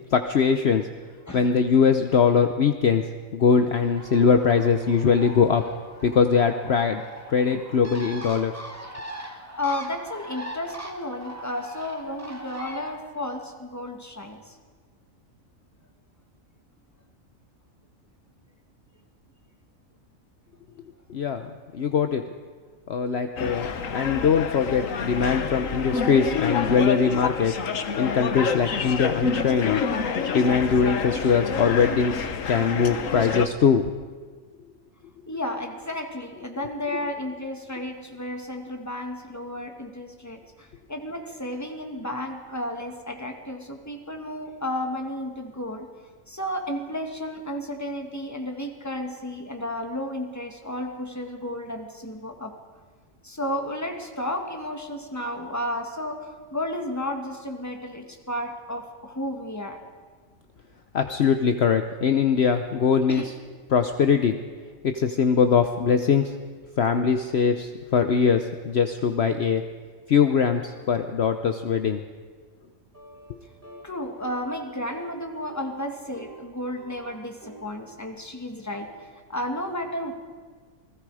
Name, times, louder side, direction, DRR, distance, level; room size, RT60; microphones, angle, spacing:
voice 1, 0.1-0.9 1.3-3.0 3.3-5.6 6.0-7.0 7.3-8.5 21.1-21.5 21.7-22.2 22.9-27.5 28.0-29.8 30.3-33.9 60.9-63.3 63.7-64.3 64.8-66.3 66.8-69.6 70.1-72.0 73.3-73.4, left 6 dB, 55° left, 7 dB, 1.0 m, -21 dB
Bird, 3.7-13.0, right 1 dB, 10° right, 2.2 m, -41 dB
voice 2, 9.2-14.5 35.3-45.9 46.3-52.5 53.2-56.2 56.5-59.8 63.1-63.3 73.8-78.9 79.3-80.1, left 1 dB, 10° left, 3 dB, 2.0 m, -32 dB
sound 1, 23.4-33.5, left 6 dB, 75° left, 1.5 m, -28 dB
sound 2, 72.9-73.4 73.6-73.9 74.2-74.6 74.9-75.1 75.5-76.5 76.7-77.7, right 1 dB, 35° right, 3.6 m, -46 dB
28.5 x 20.5 x 4.9 m, 1.5 s
omnidirectional pair, 1.4 m